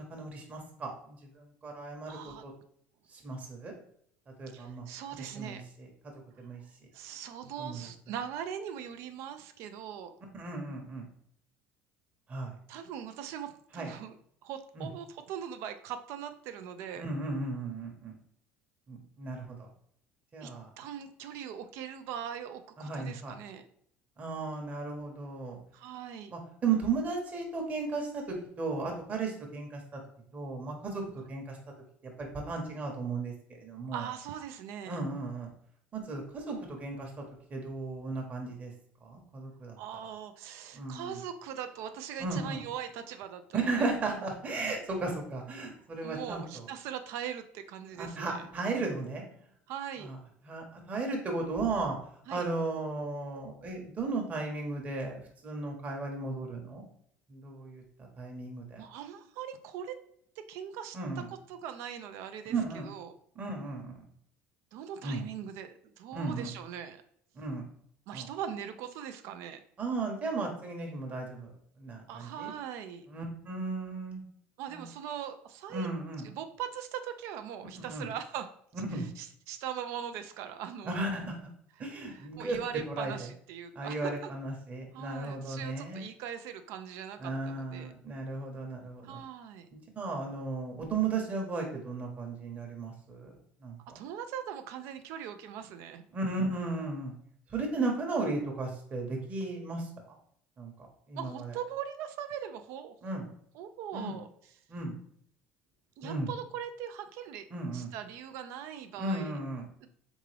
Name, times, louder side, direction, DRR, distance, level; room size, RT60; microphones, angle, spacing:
voice 1, 0.0-2.5 3.1-3.7 4.4-4.9 5.2-5.9 6.4-6.6 7.6-7.9 10.3-11.1 12.3-12.5 13.7-13.9 14.8-14.9 17.0-18.1 18.9-19.6 20.3-20.7 22.8-23.3 24.2-25.6 26.3-30.0 30.3-31.6 32.2-33.3 33.6-34.1 34.9-35.5 35.9-37.2 37.5-38.7 39.0-39.8 40.7-41.2 42.2-42.6 43.5-46.7 48.0-49.2 50.0-50.2 50.4-52.0 52.3-56.8 57.3-57.8 58.2-58.8 60.9-61.3 62.5-62.9 63.3-64.0 65.0-65.2 66.1-66.5 67.4-67.6 68.1-68.3 69.8-71.5 71.8-72.5 73.1-74.2 74.7-74.9 75.7-76.3 77.8-78.1 78.9-79.1 80.8-81.3 81.8-82.6 82.9-83.1 83.7-86.1 87.2-89.2 89.7-93.3 93.6-93.8 96.1-97.1 97.5-100.1 100.6-100.7 101.1-101.6 103.0-103.2 103.9-104.1 104.7-105.0 106.0-106.3 107.5-107.9 109.0-109.7, right 3 dB, 30° right, 1 dB, 1.0 m, -35 dB
voice 2, 2.1-2.4 4.5-5.6 6.9-10.1 12.7-14.2 14.4-17.1 20.4-20.5 20.8-23.7 25.7-26.3 33.9-35.0 39.8-43.9 46.0-48.4 49.7-50.1 52.3-52.5 58.8-60.0 60.5-61.0 61.5-63.2 64.7-67.0 68.1-69.6 72.1-73.0 74.6-75.9 76.2-78.5 78.9-80.9 82.1-84.1 84.9-87.9 89.0-89.7 93.9-96.0 101.2-102.9 103.5-104.3 106.0-107.5 107.7-109.4 109.8-109.9, right 9 dB, 70° right, 9 dB, 0.4 m, -41 dB
3.6 x 3.6 x 3.2 m, 0.65 s
cardioid pair, 125°, 5 cm